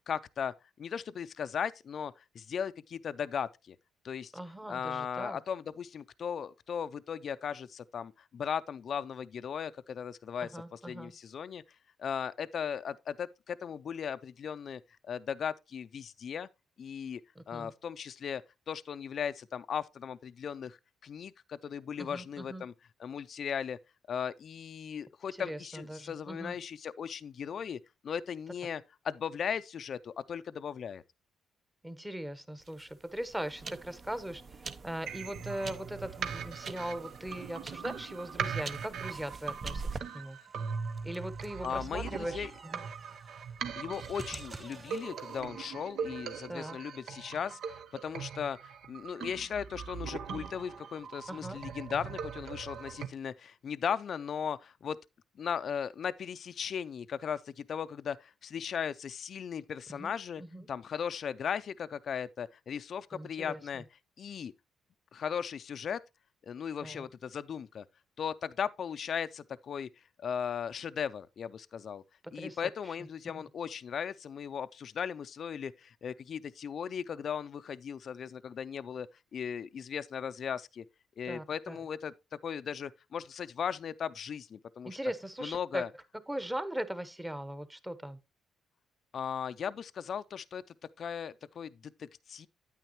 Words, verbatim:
как-то не то что предсказать, но сделать какие-то догадки. То есть, Ага, даже а, о так. том, допустим, кто кто в итоге окажется там братом главного героя, как это раскрывается в Ага, последнем ага. сезоне. А, это от от эт к этому были определенные, э, догадки везде, и, а, Мгм. в том числе то, что он является там автором определенных книг, которые были Мгм, важны в мгм. этом, э, мультсериале. А, и хоть там и Интересно сю даже. Мгм. запоминающиеся очень герои, но это Так. не отбавляет сюжету, а только добавляет. Интересно, слушай, потрясающе так рассказываешь. Э, и вот, э, вот этот, м, сериал, вот ты обсуждаешь его с друзьями? Как друзья твои относятся к нему? Или вот ты его А, мои друзья просматриваешь Мгм. его очень любили, когда он шел, и, соответственно, Так. любят сейчас, потому что, ну, я считаю то, что он уже культовый, в каком-то Ага. смысле легендарный, хоть он вышел относительно недавно, но вот на, э, на пересечении как раз таки того, когда встречаются сильные Мгм, персонажи, мгм. там хорошая графика какая-то, рисовка приятная Интересно. и хороший сюжет, э, ну и вообще вот Так. эта задумка, то тогда получается такой, а, шедевр, я бы сказал. И поэтому моим Потрясающе. друзьям он Мгм. очень нравится. Мы его обсуждали, мы строили, э, какие-то теории, когда он выходил, соответственно, когда не было, э, известной развязки. Э, Так, так. поэтому это такой даже, можно сказать, важный этап жизни, потому что Интересно, слушай, много к какой жанр этого сериала? Вот что там? А, я бы сказал то, что это такая такой детектив.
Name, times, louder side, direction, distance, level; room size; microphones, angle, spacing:
voice 1, 0.1-0.5 0.8-3.8 4.0-4.3 4.7-11.6 12.0-16.5 16.8-17.2 17.5-18.4 18.7-22.7 23.0-23.8 24.1-27.8 28.0-31.0 41.6-42.5 43.8-55.0 55.4-60.4 60.7-63.8 64.2-64.5 65.1-66.0 66.4-67.8 68.2-69.9 70.2-72.0 72.3-79.1 79.3-80.8 81.2-82.1 82.4-85.0 85.4-85.9 89.1-90.6 91.0-92.5, left 7 dB, 55° left, 0.4 m, -37 dB
voice 2, 4.3-5.4 10.4-11.1 17.3-17.7 22.0-22.6 25.3-26.6 31.8-40.4 41.0-42.9 46.5-46.8 51.3-51.6 60.0-60.7 63.1-63.8 66.8-67.1 72.2-72.6 72.9-73.0 73.2-73.5 81.2-81.8 84.9-85.9 86.3-88.2, right 1 dB, 10° right, 1.0 m, -40 dB
sound 1, 32.6-40.0, right 4 dB, 40° right, 0.7 m, -45 dB
sound 2, 35.1-53.1, right 6 dB, 70° right, 0.8 m, -41 dB
sound 3, 36.0-45.5, right 2 dB, 25° right, 2.8 m, -54 dB
9.4 x 9.1 x 2.9 m
cardioid pair, 90°, 0 cm